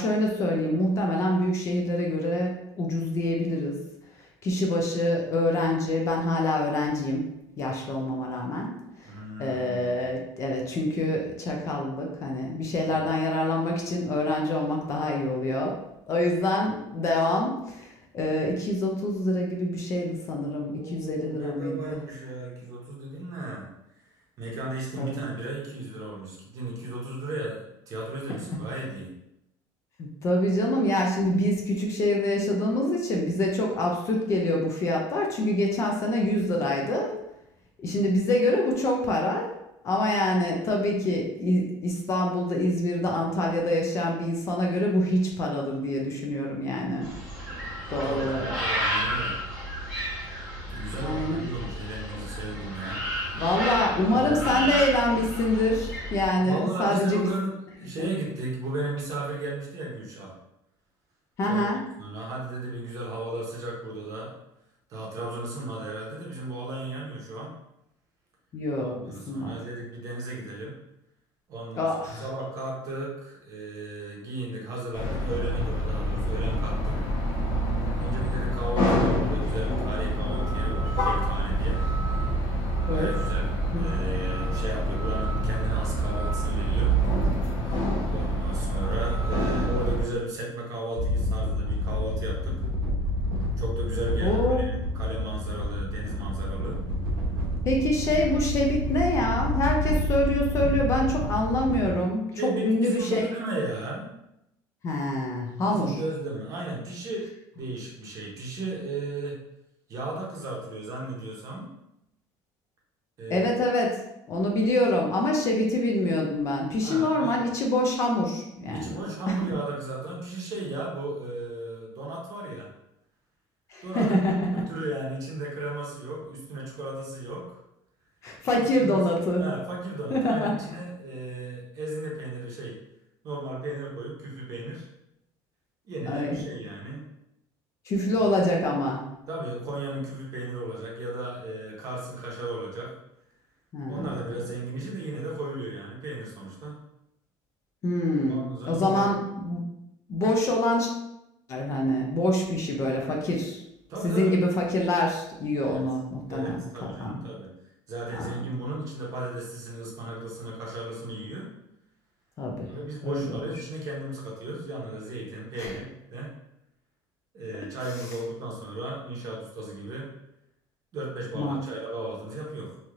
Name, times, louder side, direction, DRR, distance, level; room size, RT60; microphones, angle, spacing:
voice 1, 0.0-3.8 4.4-7.2 7.6-8.7 9.0-9.1 9.4-15.8 16.1-22.0 25.0-25.2 30.0-37.1 37.8-39.5 39.8-47.1 47.9-48.5 51.0-51.4 52.5-52.6 53.3-57.4 58.0-58.1 61.4-61.8 68.5-69.0 69.3-69.5 71.8-72.3 82.9-83.1 83.7-83.9 94.2-94.7 97.6-103.2 104.8-106.0 113.3-113.9 114.3-119.4 123.7-124.6 128.2-129.4 130.1-130.5 136.1-136.5 137.9-139.0 143.7-144.1 147.8-149.6 150.1-150.9 151.5-153.6 154.0-156.6 157.0-157.1 158.1-158.3 162.4-162.8 163.0-163.4 165.6-165.8 171.3-171.6, left 1 dB, 30° left, 0 dB, 0.4 m, -26 dB
voice 2, 9.0-10.2 12.9-13.1 20.6-23.7 24.4-29.1 48.1-49.4 50.7-53.4 54.1-54.9 56.4-57.5 57.8-60.3 61.4-61.7 62.0-64.4 64.9-67.6 68.8-70.8 71.5-71.9 72.2-77.0 78.0-81.8 82.9-87.0 88.1-92.6 93.6-96.8 102.3-104.1 105.7-107.3 107.5-109.4 109.9-111.7 113.2-113.5 116.8-117.5 118.7-122.7 123.8-124.2 124.5-127.6 128.6-129.1 129.4-132.8 133.2-134.9 135.8-137.0 138.1-138.3 139.3-142.9 143.9-146.8 148.3-149.1 153.9-154.4 155.6-155.9 156.3-157.5 157.9-161.5 162.6-166.3 167.3-170.1 170.9-172.8, right 2 dB, 35° right, -2 dB, 0.8 m, -35 dB
sound 1, 47.0-56.3, equal, ahead, 1.4 m, -32 dB
sound 2, 74.9-90.1, right 1 dB, 55° left, 0.9 m, -26 dB
sound 3, 91.0-101.9, left 1 dB, 85° right, 0.8 m, -29 dB
3.1 x 2.7 x 2.4 m, 0.84 s
cardioid pair, 170°, 9 cm